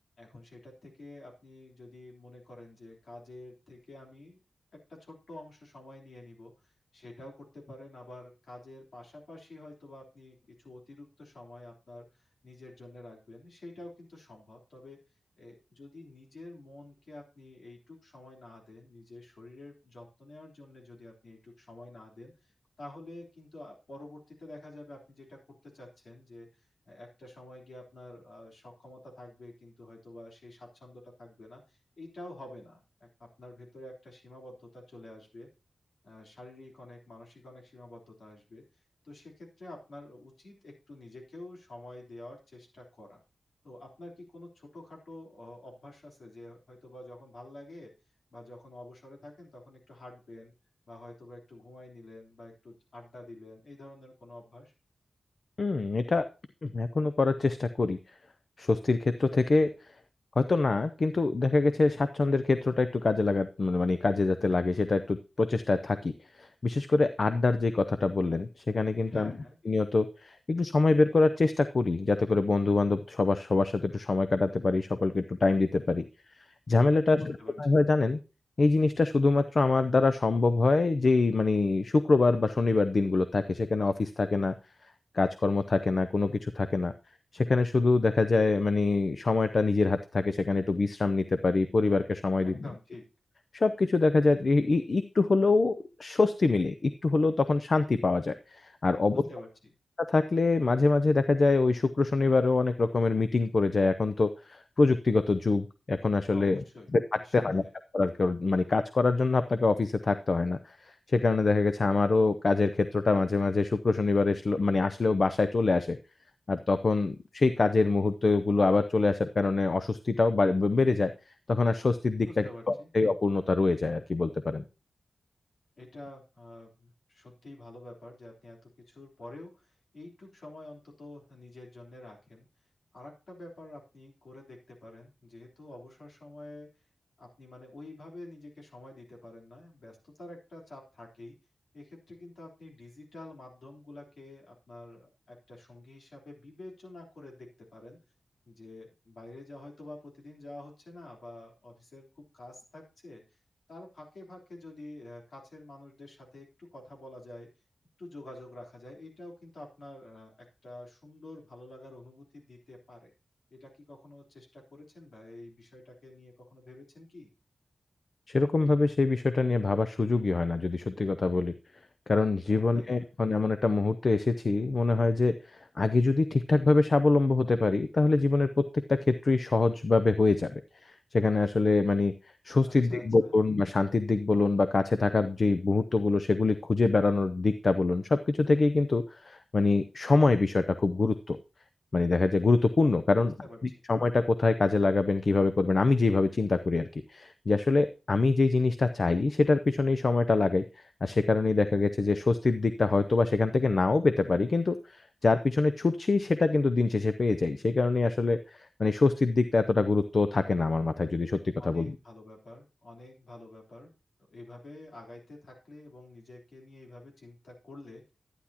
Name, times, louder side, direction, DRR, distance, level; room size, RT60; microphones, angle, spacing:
voice 1, 0.2-4.4 4.9-12.1 12.4-15.0 15.4-22.3 22.8-26.5 26.8-31.6 32.0-35.5 36.0-38.6 39.0-43.2 43.6-47.9 48.3-50.5 50.9-54.7 69.0-69.6 77.0-77.8 92.4-93.0 99.0-99.5 106.3-106.9 107.2-107.7 122.2-122.9 125.8-132.5 132.9-136.7 137.2-141.3 141.7-148.0 148.4-153.2 153.7-157.5 158.0-163.1 163.5-167.3 172.5-172.8 182.7-183.3 193.2-193.6 211.6-213.9 214.3-218.1, left 2 dB, 65° left, -1 dB, 3.5 m, -48 dB
voice 2, 55.6-56.2 56.6-58.0 58.6-59.7 60.4-66.1 66.4-69.3 69.7-76.0 76.7-78.2 78.6-84.5 85.1-86.9 87.3-92.5 93.5-99.2 100.1-106.6 106.9-107.0 107.3-107.6 107.9-116.0 116.5-121.1 121.5-124.6 168.3-171.5 172.1-182.1 182.4-191.4 191.9-193.3 193.9-200.6 201.0-212.0, left 3 dB, 50° left, 11 dB, 0.5 m, -25 dB
11.5 x 9.8 x 2.8 m, 0.31 s
wide cardioid pair, 105°, 0 cm